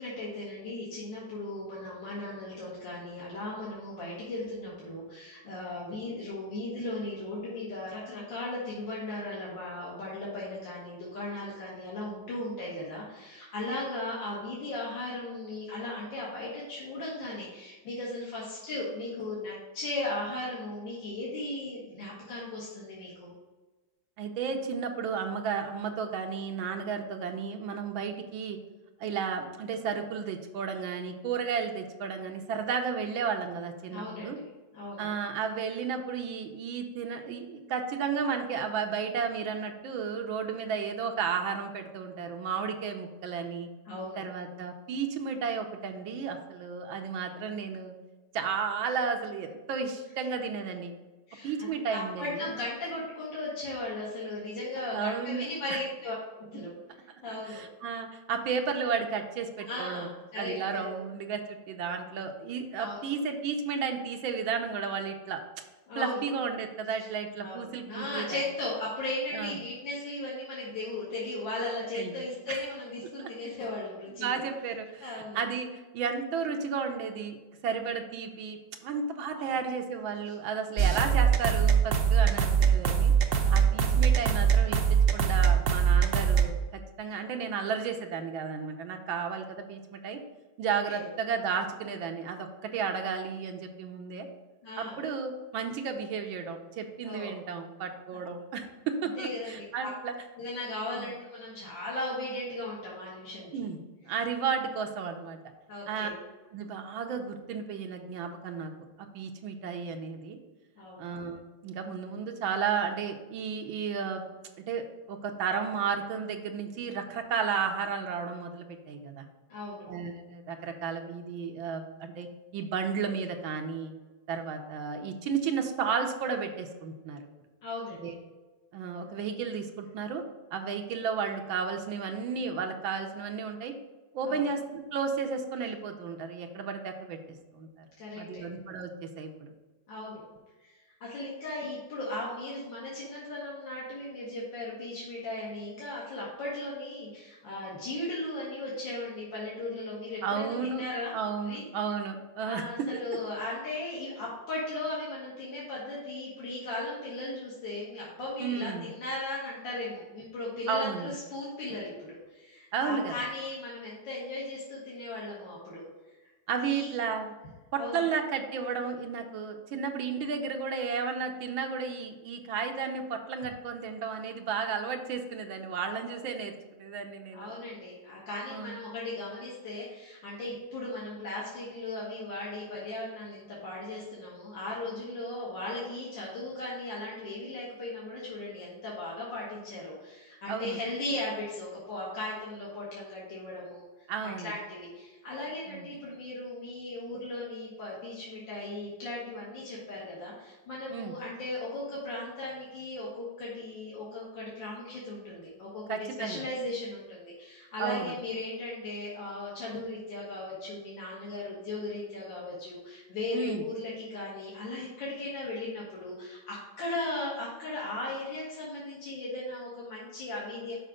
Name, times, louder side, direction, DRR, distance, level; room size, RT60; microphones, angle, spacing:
voice 1, 0.0-23.3 33.9-35.1 43.9-44.3 51.3-57.6 59.7-60.1 60.3-61.0 62.8-63.0 65.9-66.2 67.4-74.4 75.0-75.4 79.3-79.5 80.3-80.4 83.4-83.6 90.6-91.1 94.6-95.0 97.1-97.3 98.1-98.3 99.2-99.9 100.4-103.6 105.7-106.2 110.8-111.1 119.5-119.9 127.6-128.1 134.3-134.4 138.0-138.5 139.9-140.2 140.6-151.7 152.4-166.3 166.6-166.9 167.7-168.1 176.0-176.1 177.3-194.1 194.4-220.7, left 2 dB, 70° left, -6 dB, 2.2 m, -37 dB
voice 2, 24.2-28.6 29.0-34.4 35.0-43.7 44.2-47.9 48.3-50.9 51.4-52.5 54.9-55.8 57.3-60.1 60.4-65.4 66.0-68.4 69.3-69.6 71.9-72.2 72.5-72.6 73.2-73.3 74.1-77.4 77.6-83.1 83.5-84.8 85.1-90.2 90.6-94.3 94.8-100.1 101.0-101.1 103.5-103.8 104.0-105.4 105.9-106.1 106.5-108.7 109.1-110.4 111.0-114.3 114.6-119.3 119.9-122.3 122.5-123.9 124.3-127.3 128.0-128.1 128.7-130.2 130.5-133.7 134.1-137.2 137.5-137.9 138.2-139.5 150.2-150.8 151.1-152.7 158.4-158.9 160.7-161.1 162.7-163.1 166.5-167.3 167.7-177.5 178.5-178.8 190.5-190.8 194.1-194.5 195.7-195.9 200.9-201.1 205.9-206.4 207.8-208.1 213.3-213.6, right 6 dB, 85° right, 4 dB, 1.6 m, -33 dB
sound 1, 80.8-86.5, right 7 dB, 60° right, 0.8 m, -23 dB
6.5 x 5.0 x 5.0 m, 1.2 s
omnidirectional pair, 2.1 m